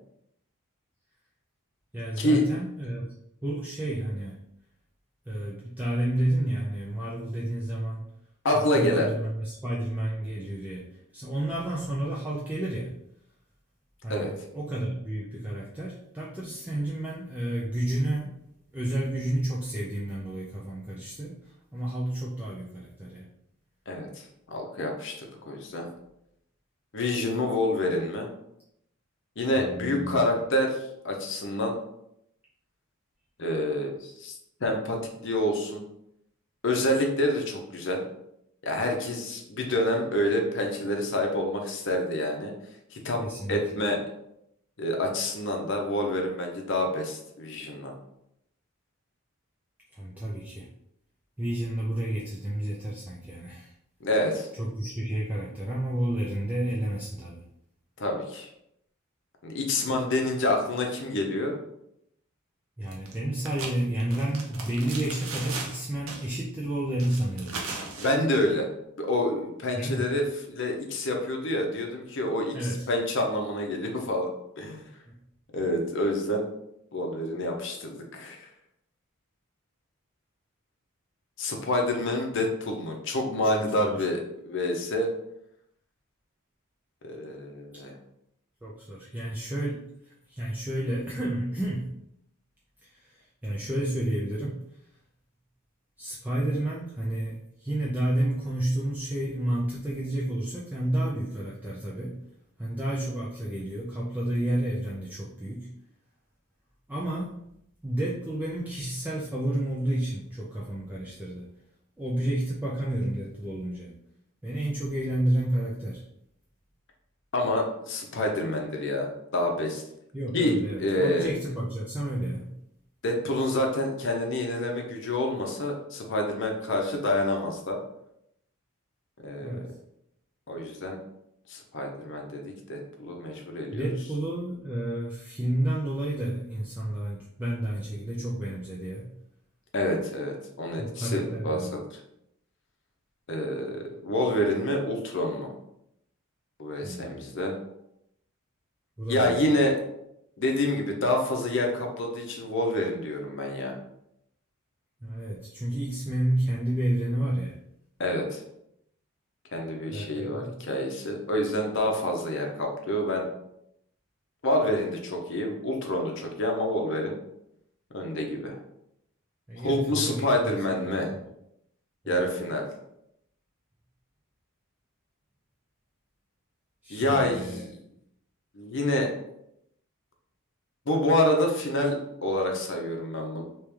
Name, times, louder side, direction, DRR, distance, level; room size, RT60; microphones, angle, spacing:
voice 1, 1.9-3.1 3.4-4.4 5.3-8.0 8.5-12.9 14.0-18.4 18.7-21.4 21.7-23.3 29.5-30.3 43.2-43.8 49.9-50.7 51.4-53.7 54.6-57.4 62.8-67.6 69.8-70.1 72.5-72.9 75.1-75.2 83.5-84.0 88.6-91.9 92.8-94.6 96.0-102.2 102.6-105.7 106.9-107.4 107.8-111.5 112.0-113.9 114.4-116.0 120.1-122.5 129.4-129.7 133.7-139.1 140.8-141.8 146.8-147.3 149.0-149.6 155.0-157.6 159.9-160.5 169.5-170.3 170.7-171.2 172.0-172.4 176.8-177.7, right 1 dB, 10° right, -6 dB, 0.4 m, -31 dB
voice 2, 8.4-9.1 14.1-14.3 23.9-24.1 24.5-25.9 26.9-28.3 29.4-30.8 31.0-31.7 33.4-34.3 34.6-35.8 36.6-38.0 38.6-42.5 42.9-43.2 43.5-44.0 44.8-47.9 54.0-54.5 58.0-58.5 59.4-61.6 68.0-68.7 69.0-72.6 72.9-74.3 74.6-74.8 75.5-76.4 76.9-78.5 81.4-85.1 87.0-87.9 117.3-119.8 120.3-121.3 123.0-127.8 129.2-129.5 130.5-131.0 131.5-133.9 139.7-141.8 143.3-145.5 146.6-147.5 149.1-149.8 150.4-153.7 158.0-158.4 159.5-163.3 164.4-167.2 167.9-168.6 169.6-171.1 172.1-172.6 176.9-177.7 178.5-179.1 180.9-183.4, left 1 dB, 60° left, 2 dB, 0.7 m, -27 dB
sound 1, 62.9-63.2 63.4-65.8 66.1-66.4 67.0-68.1, right 3 dB, 70° right, 0.7 m, -37 dB
3.2 x 3.0 x 3.3 m, 0.77 s
head